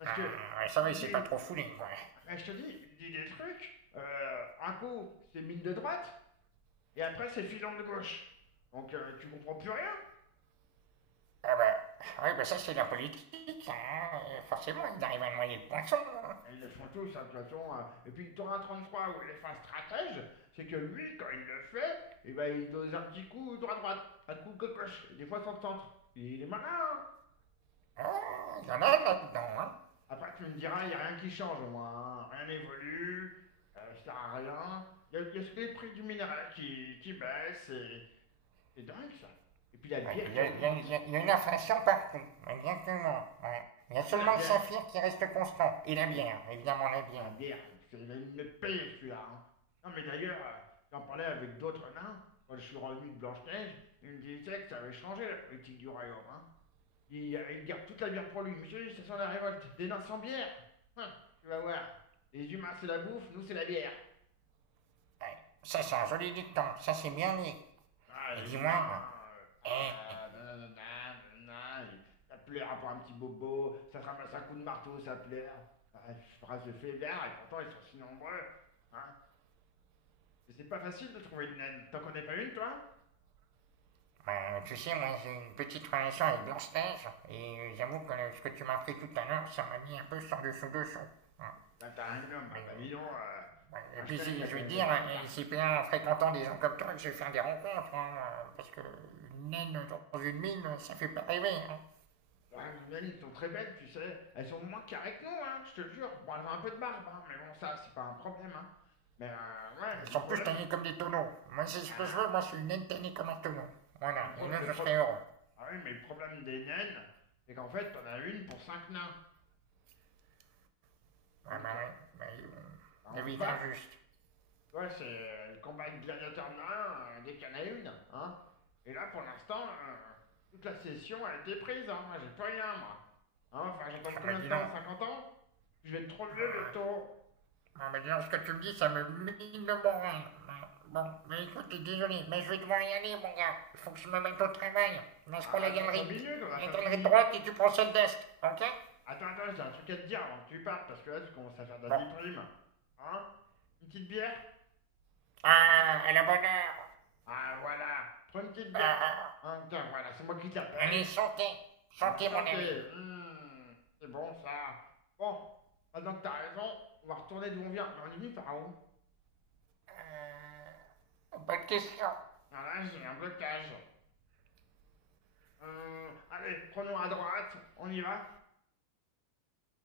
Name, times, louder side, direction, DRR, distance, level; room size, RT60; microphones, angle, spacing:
voice 1, 0.0-2.1 11.4-16.4 28.0-29.8 40.1-43.6 43.9-47.3 65.2-65.4 65.6-67.6 68.4-69.0 69.6-70.2 84.2-91.1 91.4-91.6 92.5-92.9 93.7-101.8 110.0-113.7 114.0-115.2 121.5-122.8 123.1-123.8 134.1-134.7 136.3-136.7 137.8-146.2 146.6-148.8 151.9-152.1 155.4-156.9 158.7-159.3 160.8-161.6 161.9-162.7 169.9-170.9 171.3-172.2, right 10 dB, 80° right, 9 dB, 1.4 m, -34 dB
voice 2, 2.2-5.1 5.3-6.1 7.0-8.2 8.7-10.0 16.5-22.0 22.2-24.0 24.3-25.9 26.2-27.0 30.1-33.3 33.7-34.8 35.1-38.0 38.8-39.3 39.8-40.7 44.1-44.5 47.2-49.4 49.8-50.6 50.9-52.2 52.5-53.8 54.0-56.4 57.1-60.6 61.0-61.1 61.4-61.9 62.3-64.0 68.1-72.0 72.3-75.6 75.9-78.4 78.9-79.1 80.6-82.8 91.8-93.5 93.9-95.2 102.5-108.7 109.2-110.6 111.9-112.2 114.1-114.9 115.6-117.0 117.5-119.1 121.5-121.9 123.0-123.6 124.7-128.3 128.9-130.1 130.5-133.0 133.5-135.2 135.8-137.1 145.4-147.1 149.1-152.4 153.0-153.2 153.8-154.4 157.3-158.9 159.4-161.0 162.0-163.7 164.0-164.7 165.2-165.4 165.9-166.7 167.0-168.7 172.5-173.8 175.6-178.2, left 5 dB, 70° left, 4 dB, 1.0 m, -41 dB
5.6 x 3.8 x 4.9 m, 0.70 s
omnidirectional pair, 2.4 m